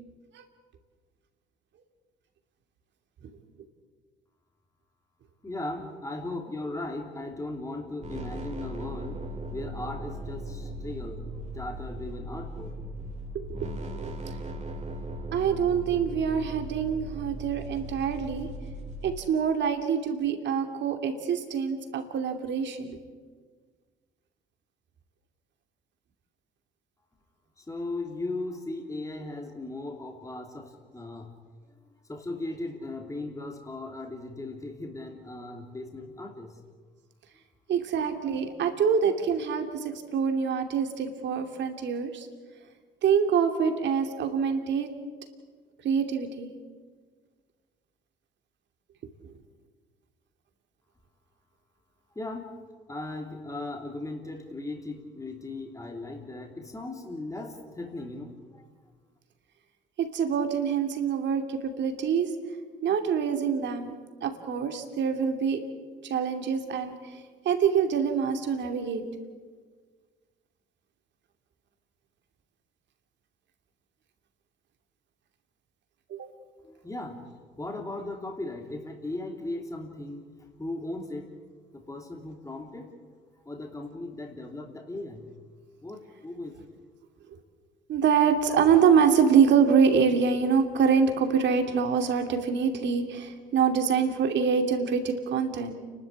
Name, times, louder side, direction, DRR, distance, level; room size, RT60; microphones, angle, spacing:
voice 1, 5.4-9.2 9.5-12.9 27.6-31.3 32.1-36.6 52.1-52.5 52.9-58.6 76.6-77.2 77.6-80.2 80.6-81.3 81.7-82.9 83.4-85.3 85.8-86.5, left 2 dB, 15° left, 2 dB, 3.0 m, -37 dB
sound 1, 8.0-19.2, right 1 dB, 35° right, 3.1 m, -38 dB
voice 2, 15.3-18.5 19.0-23.0 37.7-42.3 43.0-44.9 45.8-46.5 60.0-62.3 62.8-63.9 64.2-65.6 66.0-66.9 67.4-69.0 76.1-76.3 87.9-95.7, right 6 dB, 65° right, 6 dB, 2.8 m, -25 dB
29.0 x 12.5 x 8.6 m, 1.5 s
supercardioid pair, 75°, 20 cm